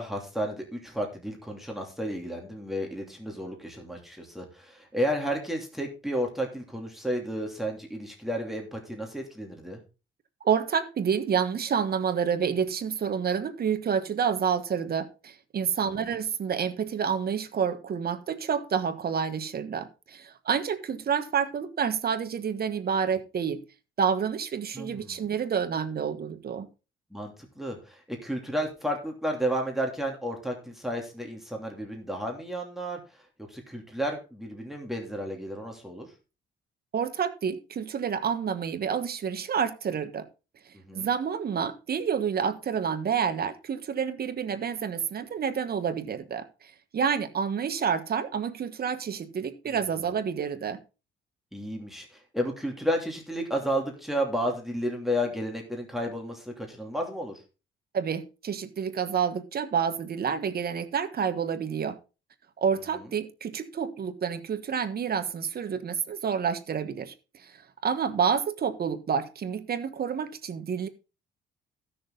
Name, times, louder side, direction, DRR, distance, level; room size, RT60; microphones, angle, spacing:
voice 1, 0.0-9.8 16.0-16.2 24.7-25.3 27.1-33.2 33.5-36.1 40.9-41.1 49.7-49.8 51.5-57.4 63.0-63.1, equal, ahead, 1 dB, 2.9 m, -32 dB
voice 2, 10.4-23.6 24.0-26.7 36.9-40.2 40.9-46.4 46.9-50.8 57.9-62.0 62.6-67.1 67.4-70.9, right 7 dB, 50° right, 9 dB, 1.5 m, -29 dB
15.5 x 6.5 x 3.9 m, 0.31 s
cardioid pair, 90°, 20 cm